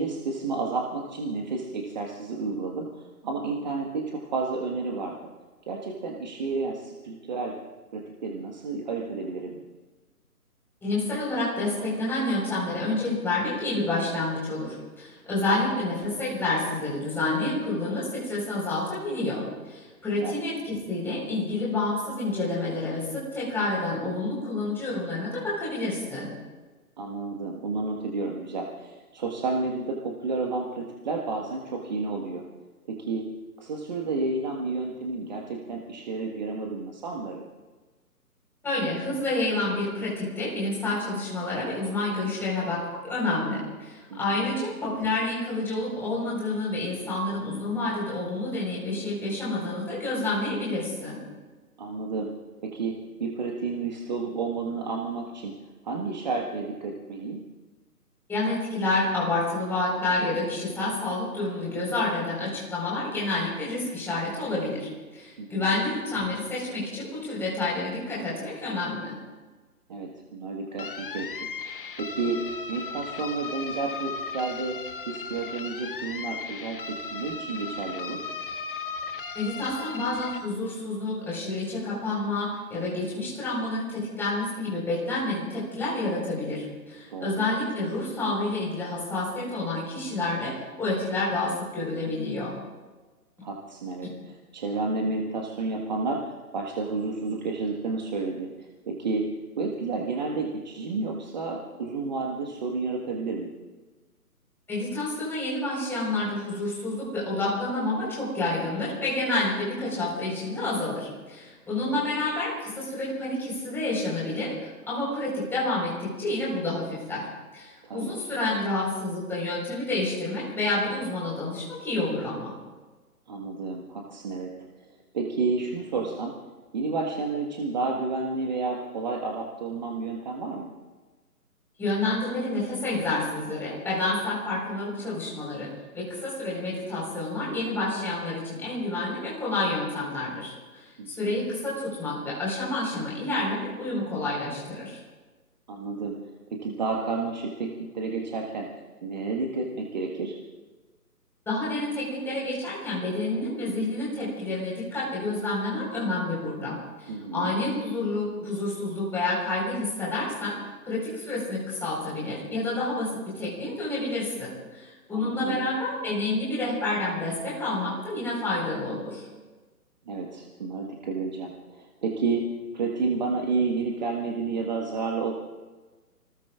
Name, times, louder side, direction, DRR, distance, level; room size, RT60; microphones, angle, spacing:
voice 1, 0.0-5.2 5.7-7.5 7.9-9.6 15.6-15.7 20.1-20.4 27.0-32.4 32.9-33.2 33.6-37.4 44.1-44.5 51.8-52.3 52.6-55.5 55.8-57.4 65.4-65.6 69.9-72.4 72.7-74.8 75.1-78.2 87.1-87.5 93.4-99.3 99.6-103.5 111.9-112.1 117.8-118.2 123.3-124.5 125.1-126.3 126.7-130.7 141.0-141.4 145.7-146.2 146.5-148.7 149.0-150.4 157.1-157.5 165.1-165.7 170.1-172.5 172.7-175.3, right 4 dB, 30° right, 1 dB, 1.5 m, -31 dB
voice 2, 10.8-26.3 38.6-51.2 58.3-69.2 79.3-92.5 104.7-122.5 131.8-145.0 151.5-160.6 160.8-169.3, left 2 dB, 5° left, -5 dB, 4.4 m, -29 dB
sound 1, 70.8-80.4, left 5 dB, 35° left, 1.0 m, -36 dB
29.0 x 19.5 x 2.4 m, 1.3 s
figure-of-eight pair, 140°, 46 cm